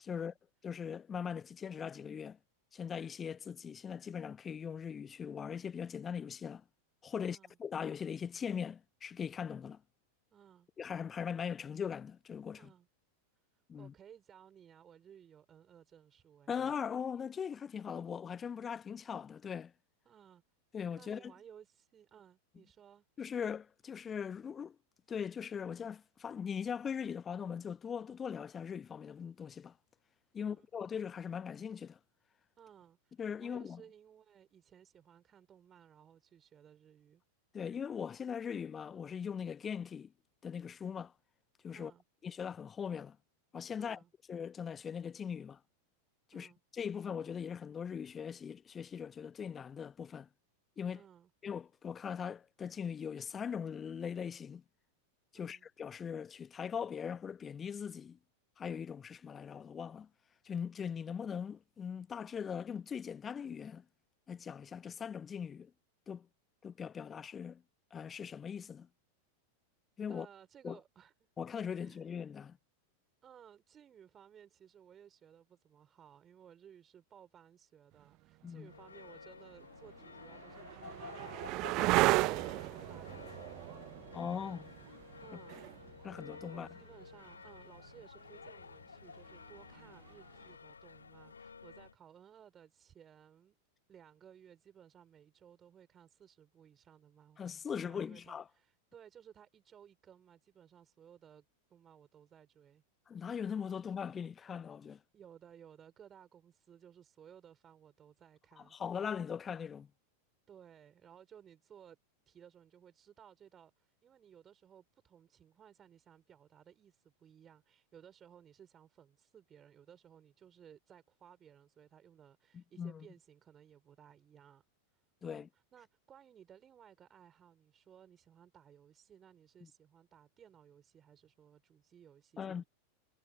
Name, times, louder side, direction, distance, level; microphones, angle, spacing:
voice 1, 0.0-0.3 0.6-2.4 2.7-6.6 7.0-9.8 10.8-12.7 13.7-13.9 16.5-19.7 20.7-21.3 23.2-24.8 25.1-29.7 30.3-32.0 33.2-33.8 37.5-40.1 40.4-41.1 41.6-41.9 42.2-43.2 43.5-44.0 44.3-45.6 46.3-46.5 46.7-50.3 50.8-51.0 51.4-54.6 55.3-58.2 58.6-60.1 60.4-63.9 64.3-65.7 66.1-66.3 66.6-67.6 67.9-68.9 70.0-70.3 70.6-70.8 71.4-72.6 78.4-78.7 81.8-81.9 84.1-84.7 86.0-86.7 97.4-98.4 103.1-105.0 108.7-109.9 122.5-123.1 125.2-125.5 132.4-132.6, left 7 dB, 20° left, 0.6 m, -40 dB
voice 2, 7.2-7.6 10.3-10.7 12.6-12.9 13.4-16.6 20.1-20.4 20.9-23.1 30.4-30.7 32.6-37.2 41.7-42.0 43.8-44.1 46.3-46.6 50.9-51.3 55.3-55.7 70.1-71.1 71.8-72.1 73.2-84.3 85.2-85.6 86.5-93.6 93.9-101.5 101.7-102.8 105.1-108.8 110.5-112.0 112.3-124.7 124.9-132.7, right 9 dB, 25° right, 5.3 m, -59 dB
sound 1, 78.7-91.9, left 5 dB, 75° left, 2.2 m, -52 dB
sound 2, 78.7-78.8 79.6-87.3 89.6-90.1, right 21 dB, 40° right, 0.6 m, -35 dB
figure-of-eight pair, 90°, 0 cm